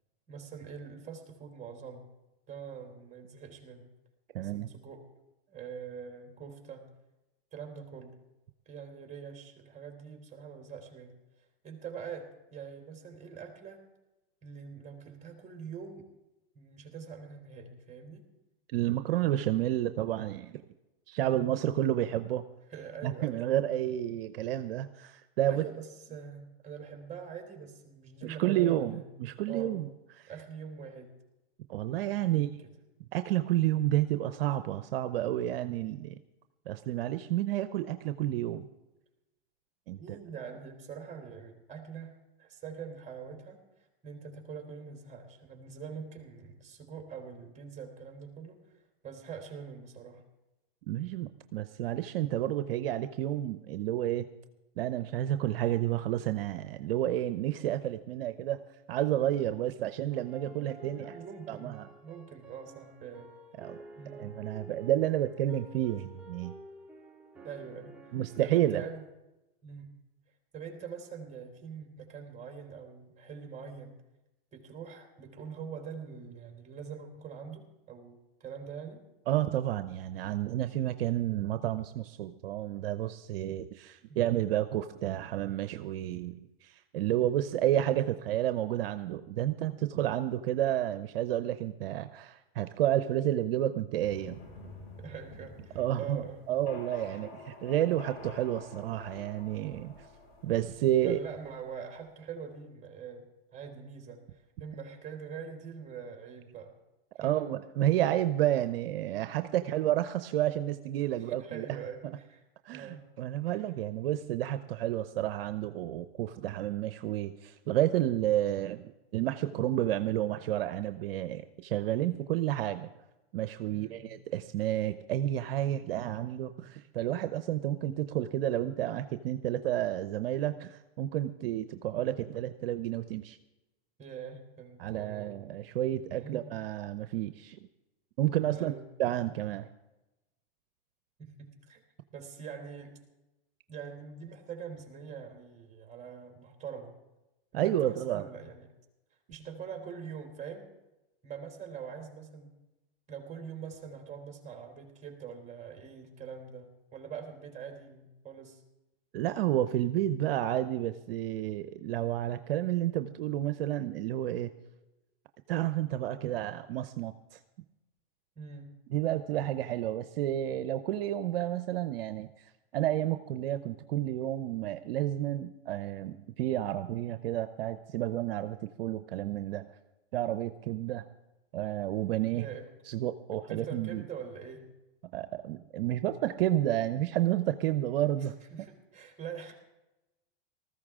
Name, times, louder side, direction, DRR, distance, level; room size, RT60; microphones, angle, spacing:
voice 1, 0.3-2.1 2.5-3.9 4.4-5.0 5.5-6.9 7.5-8.2 8.7-13.8 14.4-16.1 16.6-18.3 21.2-21.4 22.7-23.4 25.5-29.1 29.5-29.8 30.3-31.2 32.2-32.7 40.0-50.2 60.6-61.8 62.0-63.3 64.0-64.3 67.4-68.1 68.4-69.0 69.6-69.9 70.5-74.0 74.5-79.0 84.1-84.2 95.0-96.5 97.1-97.2 101.0-106.7 107.2-107.5 109.6-109.9 111.2-112.4 112.7-113.1 113.4-113.6 123.7-124.1 134.0-135.4 136.2-136.5 138.5-138.9 141.2-141.8 142.1-143.0 143.7-147.0 147.5-148.7 149.3-150.7 151.2-152.5 153.1-158.6 168.4-168.7 182.3-182.7 183.3-184.7 188.2-189.5, right 6 dB, 25° right, 2 dB, 3.6 m, -44 dB
voice 2, 4.3-4.7 18.7-20.6 21.1-22.4 23.0-25.6 28.2-29.9 30.2-30.3 31.7-32.5 33.1-36.2 36.7-38.7 39.9-40.0 50.9-54.2 54.8-58.6 58.9-61.2 61.5-61.8 63.6-63.8 64.1-66.5 68.1-68.8 79.3-94.4 95.8-96.2 96.5-100.0 100.4-101.2 107.2-111.8 112.6-122.9 123.3-133.4 134.8-137.6 138.2-138.7 139.0-139.7 147.5-148.2 159.1-164.5 165.5-167.4 168.9-179.7 180.1-181.0 181.5-182.5 182.9-184.0 185.1-188.3, right 13 dB, 70° right, 10 dB, 0.8 m, -30 dB
sound 1, 60.1-68.7, right 2 dB, 5° right, 3.7 m, -51 dB
sound 2, 94.0-101.7, left 3 dB, 90° left, 6.4 m, -48 dB
19.0 x 14.5 x 3.7 m, 0.99 s
hypercardioid pair, 115°, 30 cm